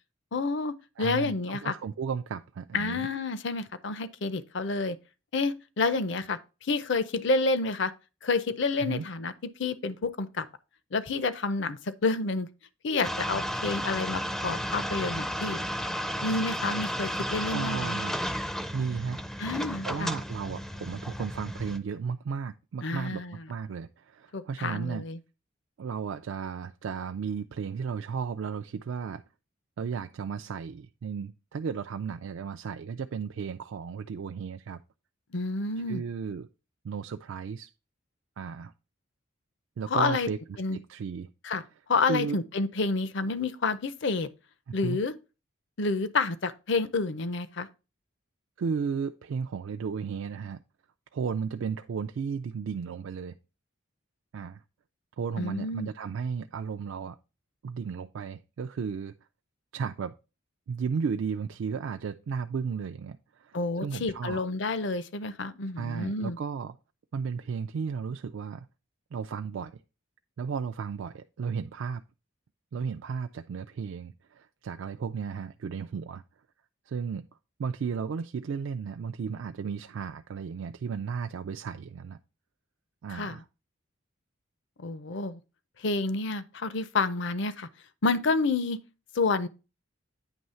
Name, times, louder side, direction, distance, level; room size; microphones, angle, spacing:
voice 1, 0.3-0.7 1.0-1.7 2.7-5.0 5.3-7.9 8.2-10.5 10.9-12.5 12.8-15.6 16.2-18.0 19.4-20.1 22.8-23.4 24.3-25.2 35.3-36.0 39.9-40.3 40.6-40.8 41.4-41.6 41.9-44.3 44.7-45.1 45.8-47.7 55.4-55.9 63.5-66.4 83.1-83.4 84.8-85.4 85.8-87.7 88.0-88.8 89.1-89.5, left 3 dB, 60° left, 0.6 m, -29 dB
voice 2, 1.0-3.1 8.8-9.0 17.5-18.1 18.7-19.2 19.8-25.0 25.8-29.2 29.8-34.8 35.9-36.5 36.8-37.7 38.4-38.7 39.8-41.3 42.1-42.4 44.7-45.0 48.6-50.6 51.1-53.4 54.3-54.6 55.2-57.2 57.6-59.1 59.7-60.1 60.7-64.5 65.8-66.8 67.1-68.7 69.1-69.8 70.4-72.0 72.7-76.2 76.9-77.2 77.6-82.2 83.0-83.4, right 6 dB, 65° right, 0.3 m, -34 dB
sound 1, 13.0-21.8, equal, ahead, 0.4 m, -33 dB
9.1 x 3.1 x 5.5 m
head